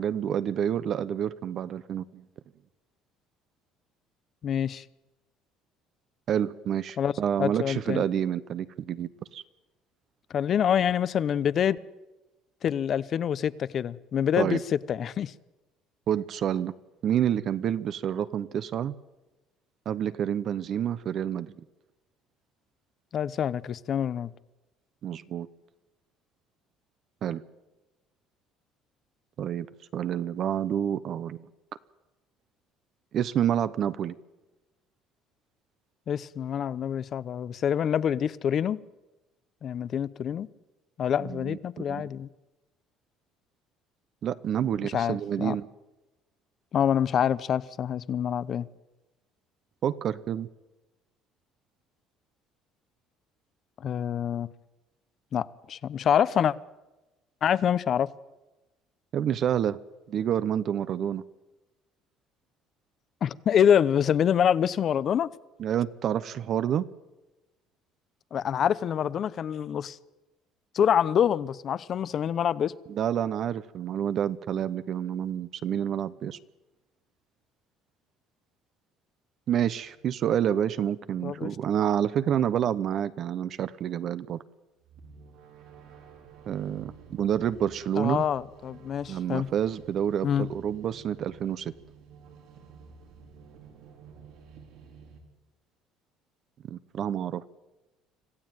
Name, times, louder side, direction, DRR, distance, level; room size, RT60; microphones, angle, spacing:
voice 1, 0.0-2.3 6.3-9.4 14.4-14.6 16.1-16.7 17.0-18.9 19.9-21.6 25.0-25.5 27.2-27.4 29.4-29.7 29.9-31.5 33.1-34.2 41.2-42.1 44.2-45.7 49.8-50.5 59.1-59.8 60.1-61.2 65.6-66.8 72.9-76.4 79.5-84.4 86.5-88.2 89.1-91.7 96.7-97.5, right 9 dB, 45° right, 15 dB, 0.8 m, -28 dB
voice 2, 4.4-4.8 7.0-7.1 7.4-8.0 10.3-11.8 12.6-15.3 23.1-24.3 36.1-38.8 39.6-40.5 41.0-42.3 44.6-45.6 46.7-48.7 53.8-54.5 55.3-56.6 57.4-58.1 63.2-65.3 68.3-70.0 70.7-72.7 81.2-81.6 88.0-89.5 90.2-90.5, left 9 dB, 40° left, 18 dB, 0.7 m, -26 dB
sound 1, 79.7-80.9 84.8-95.2, right 5 dB, 85° right, 4.9 m, -52 dB
26.0 x 15.0 x 9.1 m, 1.1 s
cardioid pair, 140°, 0 cm